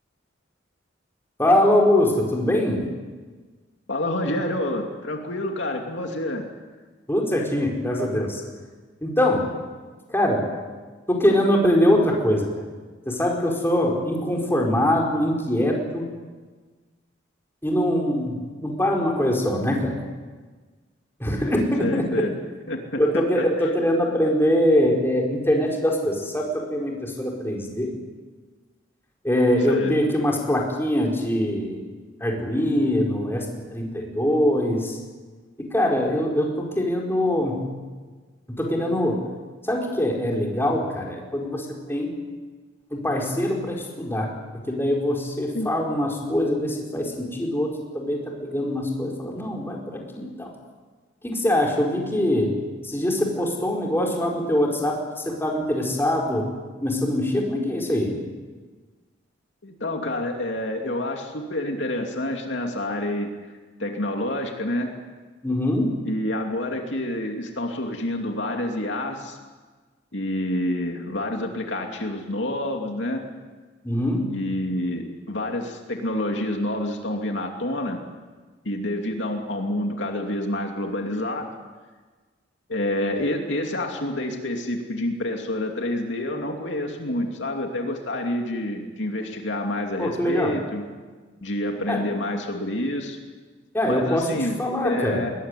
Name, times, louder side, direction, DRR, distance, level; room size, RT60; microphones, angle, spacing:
voice 1, 1.4-2.8 7.1-8.4 9.0-9.5 10.1-10.5 11.1-12.5 13.0-16.0 17.6-19.9 21.2-22.2 23.0-27.9 29.2-31.8 32.2-35.0 35.6-37.7 38.5-39.2 39.6-42.1 42.9-50.5 51.2-52.5 52.8-56.5 56.8-58.2 65.4-65.9 73.8-74.3 90.0-90.6 91.9-92.0 93.7-95.2, left 1 dB, 10° left, 0 dB, 4.7 m, -23 dB
voice 2, 3.9-6.5 21.8-22.3 22.7-23.2 29.6-29.9 45.5-45.7 59.6-63.3 63.8-64.9 66.1-69.4 70.1-73.2 74.3-78.0 78.6-81.5 82.7-90.9 91.4-93.2 93.9-94.6 94.8-95.3, left 1 dB, 65° left, 2 dB, 2.7 m, -28 dB
21.5 x 20.0 x 9.9 m, 1.4 s
head